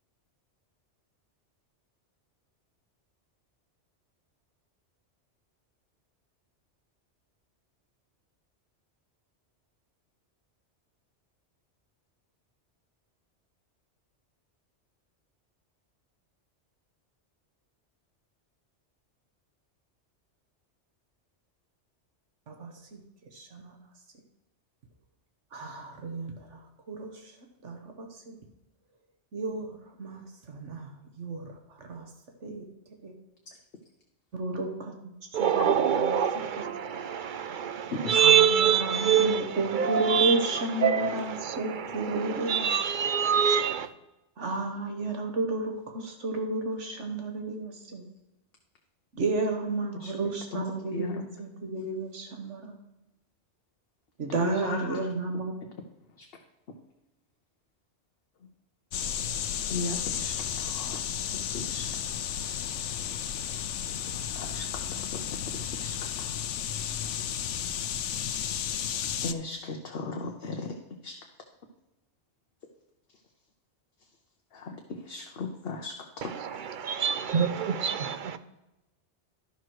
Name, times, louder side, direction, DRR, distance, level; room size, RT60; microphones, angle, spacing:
voice 1, 22.5-23.0 23.3-23.8 25.5-26.6 26.9-27.2 27.6-28.4 29.3-30.2 30.5-30.9 31.2-31.5 31.8-32.1 32.4-32.6 33.0-33.1 34.3-35.1 35.4-35.7 35.9-36.1 38.1-42.7 44.4-48.0 49.1-52.7 54.2-55.5, right 2 dB, 85° right, 4 dB, 1.6 m, -32 dB
voice 2, 35.3-43.9 76.2-78.4, right 7 dB, 55° right, 11 dB, 0.6 m, -26 dB
voice 3, 50.9-51.2 54.3-55.0 59.7-61.0 61.5-61.9 64.4-65.0 65.3-65.4 65.8-66.3 69.2-70.7 71.0-71.2 74.5-74.7 75.0-75.9 76.2-76.3, left 3 dB, 60° left, 2 dB, 1.0 m, -36 dB
sound 1, 58.9-69.3, left 9 dB, 90° left, 0.9 m, -33 dB
11.5 x 6.2 x 4.7 m, 0.97 s
omnidirectional pair, 1.2 m